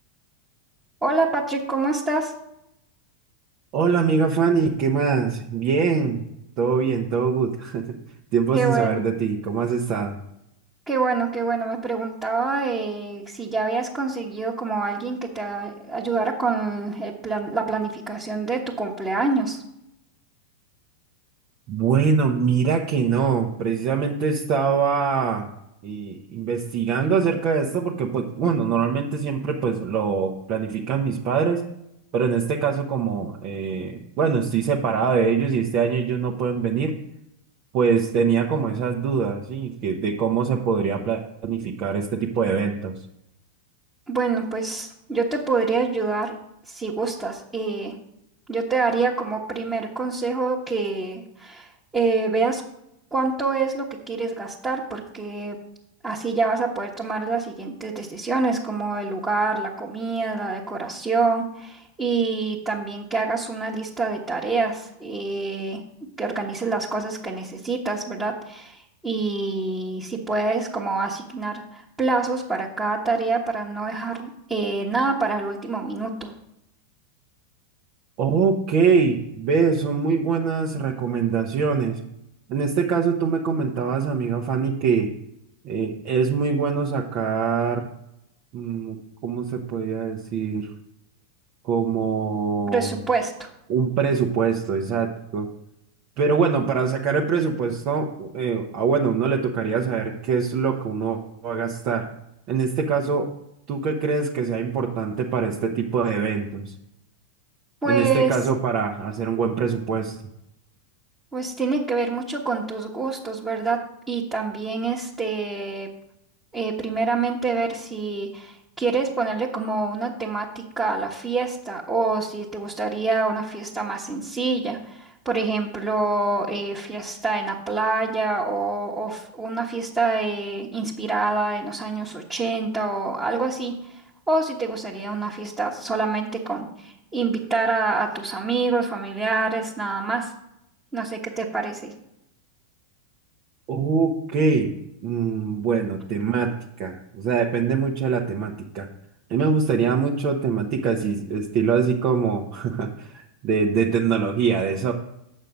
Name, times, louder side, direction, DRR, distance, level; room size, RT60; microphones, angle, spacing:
voice 1, 1.0-2.3 8.5-9.0 10.9-19.6 44.1-46.4 46.7-47.9 48.5-51.7 51.9-52.6 53.1-55.6 56.0-65.8 66.2-76.3 92.7-93.5 107.8-108.3 111.3-113.8 114.1-115.9 116.5-134.0 134.3-140.3 140.9-141.9, right 3 dB, 15° right, -4 dB, 1.4 m, -26 dB
voice 2, 3.7-6.2 6.6-7.8 8.3-10.2 21.7-25.5 25.8-31.6 32.1-36.9 37.7-42.9 78.2-82.0 82.5-85.1 85.6-87.8 88.5-89.0 89.2-90.7 91.6-93.0 93.7-95.5 96.2-102.1 102.5-103.3 103.7-106.7 107.9-110.2 143.7-144.7 145.0-148.9 149.3-154.9, right 6 dB, 40° right, 0 dB, 1.0 m, -23 dB
7.9 x 6.6 x 5.1 m, 0.81 s
figure-of-eight pair, 90°, 0 cm